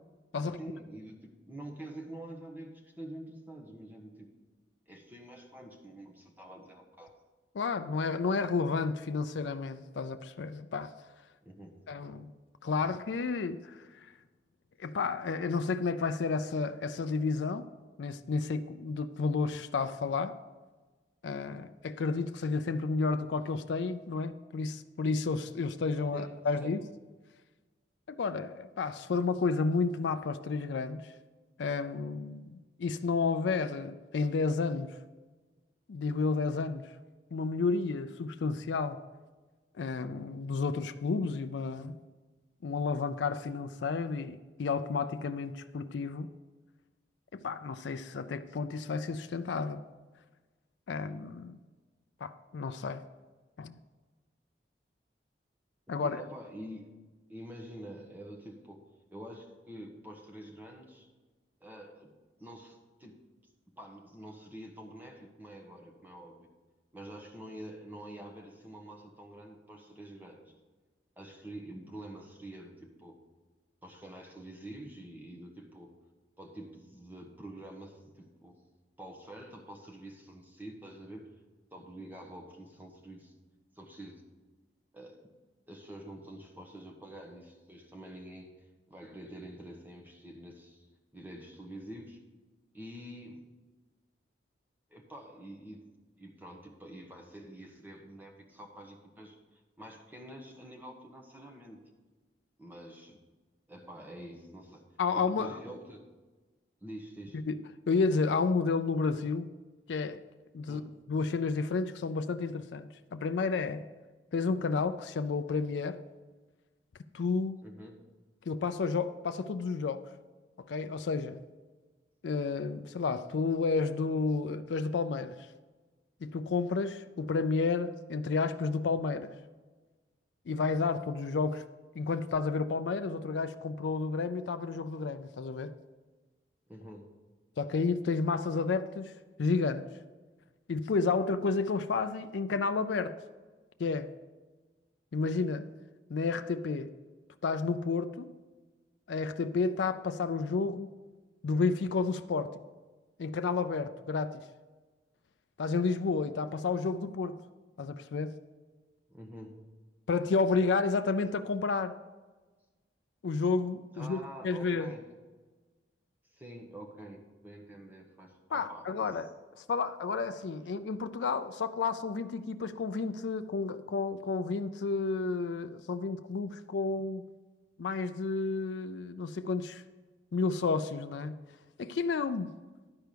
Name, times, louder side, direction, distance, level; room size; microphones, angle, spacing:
voice 1, 0.3-4.3 4.9-7.2 11.4-11.8 26.1-26.3 26.6-26.7 56.0-56.9 57.3-61.1 61.6-62.1 62.4-63.1 63.8-66.5 66.9-70.5 71.2-73.2 73.8-75.9 76.4-78.6 79.0-81.3 81.7-83.3 83.7-84.2 84.9-85.3 85.7-88.5 88.9-90.9 91.1-92.2 92.7-93.4 94.9-95.9 96.2-101.8 102.6-103.2 103.7-104.8 105.1-106.0 106.8-107.4 110.7-110.9 117.6-117.9 136.7-137.1 159.1-159.7 163.9-165.1 166.3-169.2, right 1 dB, 10° right, 1.1 m, -47 dB
voice 2, 7.5-10.9 11.9-12.3 12.6-13.9 14.8-17.7 18.0-20.4 21.2-26.8 28.1-31.1 31.6-34.9 35.9-36.9 37.3-39.0 39.8-42.0 42.6-46.3 47.3-49.8 50.9-51.6 52.2-53.0 53.6-53.8 55.9-56.2 105.0-105.6 107.3-109.5 109.9-110.2 110.5-110.8 111.1-113.8 114.3-116.0 117.1-117.6 118.5-120.0 120.7-121.4 122.2-125.4 126.2-129.3 130.5-131.7 132.0-135.7 137.6-139.1 139.4-139.9 140.7-143.2 143.8-144.1 145.1-145.7 146.1-146.9 147.4-148.3 149.1-150.9 151.4-152.5 153.2-154.4 155.6-157.4 157.8-158.3 160.1-162.0 163.2-164.2 164.4-164.9 168.5-169.3 169.6-177.2 177.8-179.8 180.3-181.4 181.8-182.5, left 4 dB, 80° left, 0.4 m, -31 dB
11.5 x 4.6 x 6.7 m
head